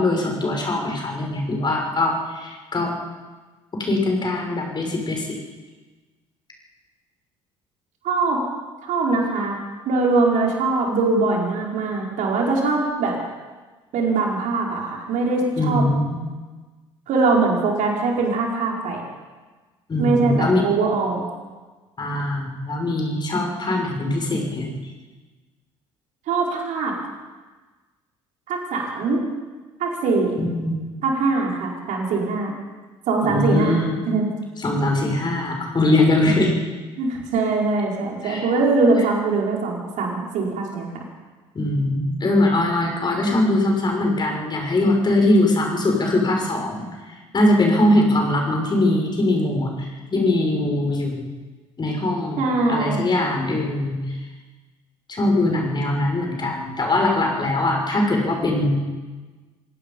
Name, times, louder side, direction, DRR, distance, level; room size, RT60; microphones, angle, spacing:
voice 1, 0.0-2.9 3.7-5.4 15.6-16.2 19.9-20.6 22.0-24.7 30.4-30.8 33.2-33.9 34.6-36.5 38.2-38.4 41.5-46.9 47.3-51.3 51.8-52.4 52.7-54.0 55.1-58.8, left 1 dB, 30° left, 1 dB, 6.1 m, -21 dB
voice 2, 8.0-8.4 8.8-9.6 9.8-13.2 13.9-15.8 17.1-19.0 20.0-21.3 26.3-26.9 28.5-29.2 29.8-30.4 31.0-32.5 33.1-34.3 37.0-40.9 52.4-53.0, right 3 dB, 55° right, -1 dB, 5.1 m, -22 dB
27.0 x 17.5 x 5.5 m, 1.3 s
figure-of-eight pair, 55°, 15 cm